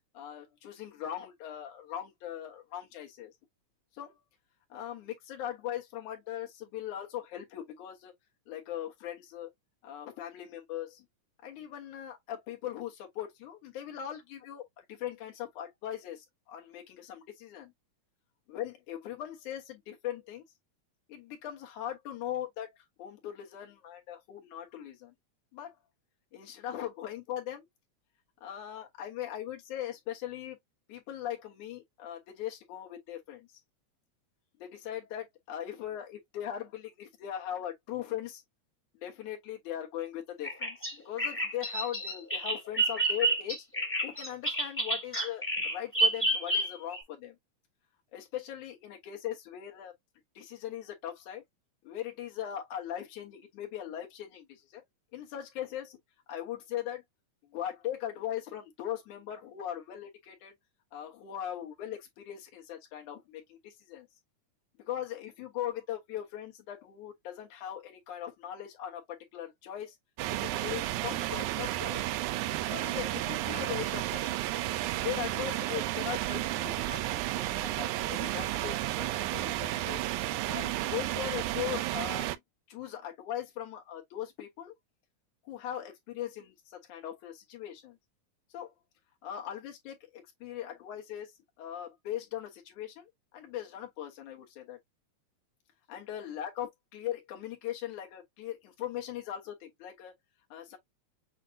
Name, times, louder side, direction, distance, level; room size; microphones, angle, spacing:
voice 1, 0.1-3.3 4.0-4.2 4.7-8.1 8.5-9.5 9.8-11.1 11.4-14.6 14.9-17.7 18.5-20.4 21.1-25.1 25.5-25.8 26.3-27.7 28.4-30.6 30.9-33.5 34.6-38.4 38.9-43.7 44.0-47.4 48.1-49.9 50.4-51.4 51.8-54.8 55.1-56.0 56.3-57.0 57.4-60.5 60.9-64.1 64.9-70.0 70.3-72.1 72.7-74.3 75.0-80.0 80.5-82.4 82.7-84.7 85.5-88.0 88.5-88.7 89.2-94.8 95.9-100.1 100.5-100.8, left 11 dB, 85° left, 2.8 m, -40 dB
Bird vocalization bird call bird song, 40.4-47.0, right 2 dB, 10° left, 0.6 m, -29 dB
sound 1, 70.2-82.4, right 15 dB, 90° right, 2.0 m, -32 dB
7.5 x 2.6 x 2.6 m
omnidirectional pair, 3.4 m